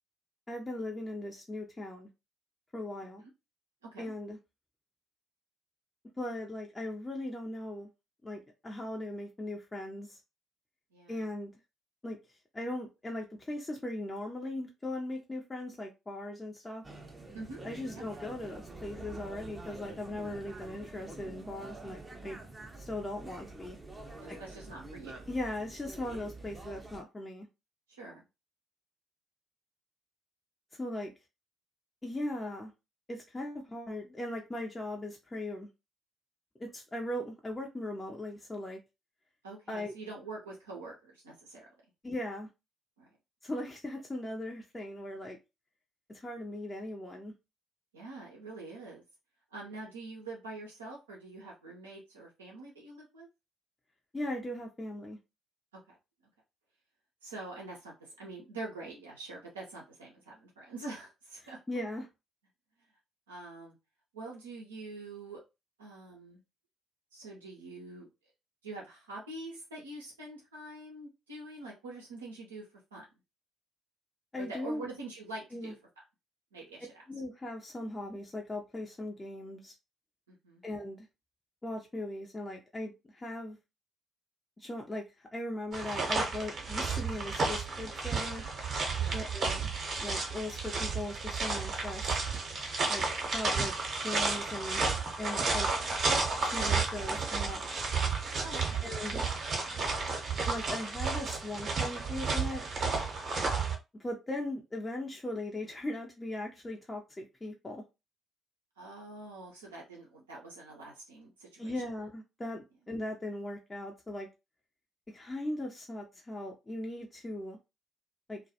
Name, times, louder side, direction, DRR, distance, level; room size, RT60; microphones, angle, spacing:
voice 1, 0.5-2.1 2.7-3.2 4.0-4.4 6.2-7.9 8.2-10.2 11.1-11.5 12.0-12.2 12.5-16.8 17.6-22.4 22.8-23.8 24.3-24.4 25.3-27.5 30.7-31.1 32.0-32.7 33.1-35.7 36.6-38.8 39.7-39.9 42.0-42.5 43.4-45.4 46.1-47.3 54.1-55.2 61.7-62.1 74.3-74.9 75.5-75.7 77.1-79.7 80.6-81.1 81.6-83.6 84.6-88.4 89.1-89.7 90.0-92.2 92.9-93.1 93.3-93.7 94.0-94.8 95.2-95.7 96.4-97.6 98.8-99.3 100.5-102.6 104.0-107.8 111.6-114.3 115.1-117.6 118.3-118.4, left 1 dB, 25° left, 1 dB, 0.5 m, -39 dB
voice 2, 10.9-11.3 17.3-17.6 17.9-18.0 24.2-25.3 26.1-26.2 27.9-28.2 39.4-41.7 43.0-43.1 47.9-49.0 49.5-53.3 55.7-55.9 57.2-61.6 63.3-63.7 64.1-65.4 65.8-66.4 67.1-68.1 68.6-73.0 74.4-75.7 76.5-77.0 80.3-80.6 89.0-89.2 98.4-98.9 108.8-111.8, right 2 dB, 90° right, -3 dB, 0.5 m, -45 dB
sound 1, 16.8-27.0, right 2 dB, 20° right, 0.5 m, -47 dB
sound 2, 85.7-103.8, right 4 dB, 50° right, 0.8 m, -32 dB
2.2 x 2.1 x 2.7 m, 0.25 s
hypercardioid pair, 45°, 0 cm